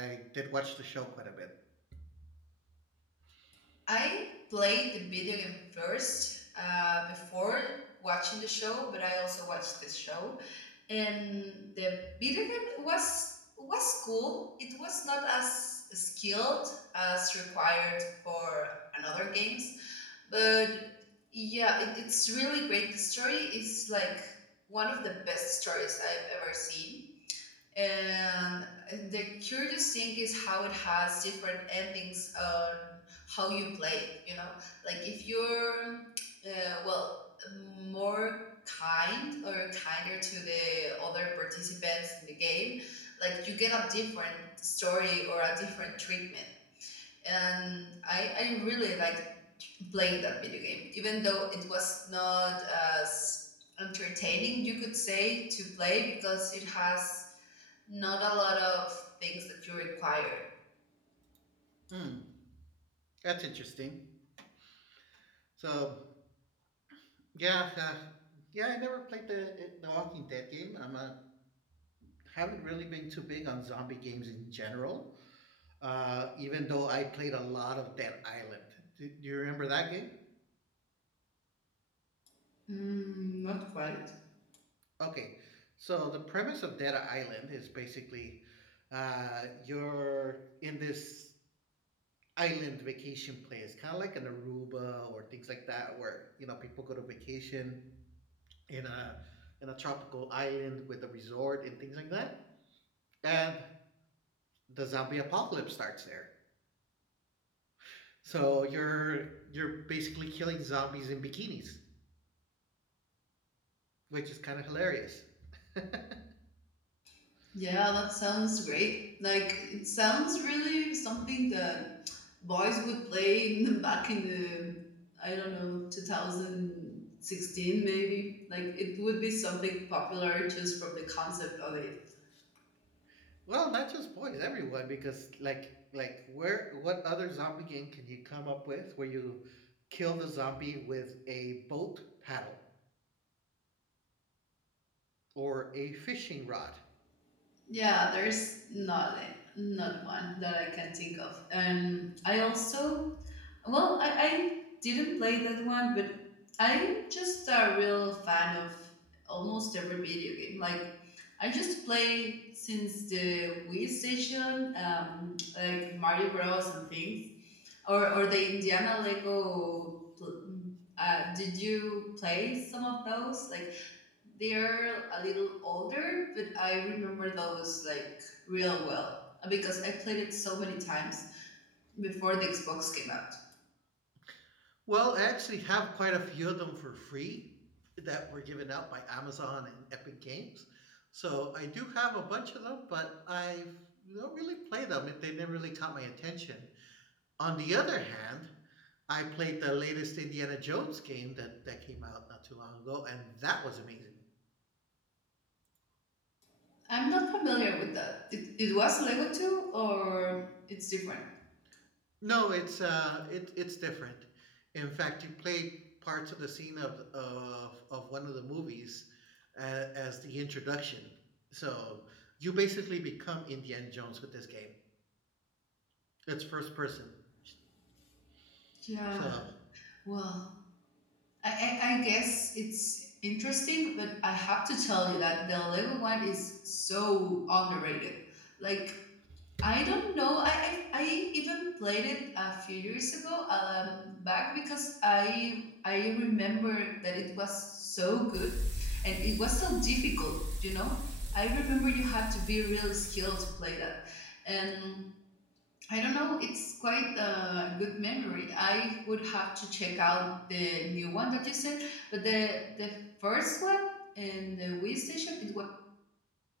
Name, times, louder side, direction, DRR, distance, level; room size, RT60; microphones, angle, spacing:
voice 1, 0.0-1.5 61.9-62.2 63.2-63.9 64.6-65.0 65.6-66.0 66.9-67.0 67.3-68.1 68.3-71.1 72.3-75.0 75.3-75.5 75.8-80.1 85.0-91.3 92.4-97.8 98.7-99.1 99.6-102.3 103.2-103.7 104.7-106.3 107.8-111.8 114.1-115.2 115.7-116.0 133.5-135.6 135.9-139.6 139.9-141.9 142.2-142.5 145.4-146.8 184.3-184.4 184.9-187.4 188.0-193.7 194.0-197.0 197.4-198.4 198.8-204.1 212.2-215.7 216.0-221.1 221.5-224.7 226.3-227.1 228.5-228.6 229.1-229.5 239.6-239.7, right 3 dB, 85° right, 7 dB, 0.8 m, -38 dB
voice 2, 3.9-13.3 13.6-20.9 21.3-24.3 24.7-27.0 27.3-27.5 27.8-36.0 36.4-38.4 38.7-46.5 46.8-49.2 49.9-53.4 53.8-60.4 82.7-84.0 117.5-124.7 125.2-127.0 127.2-131.9 147.7-154.6 154.8-156.1 156.6-158.9 159.3-160.9 161.2-167.2 167.4-169.9 170.2-170.7 171.0-173.9 174.3-179.1 179.4-181.5 181.9-183.2 206.9-211.2 228.8-229.3 229.7-230.4 231.4-233.0 233.2-238.9 239.6-251.0 251.3-255.0 255.9-263.0 263.2-263.9 264.2-265.6, left 1 dB, 35° left, -2 dB, 1.7 m, -33 dB
sound 1, 248.3-253.5, equal, 40° right, 1.6 m, -36 dB
11.0 x 6.5 x 2.9 m, 0.78 s
head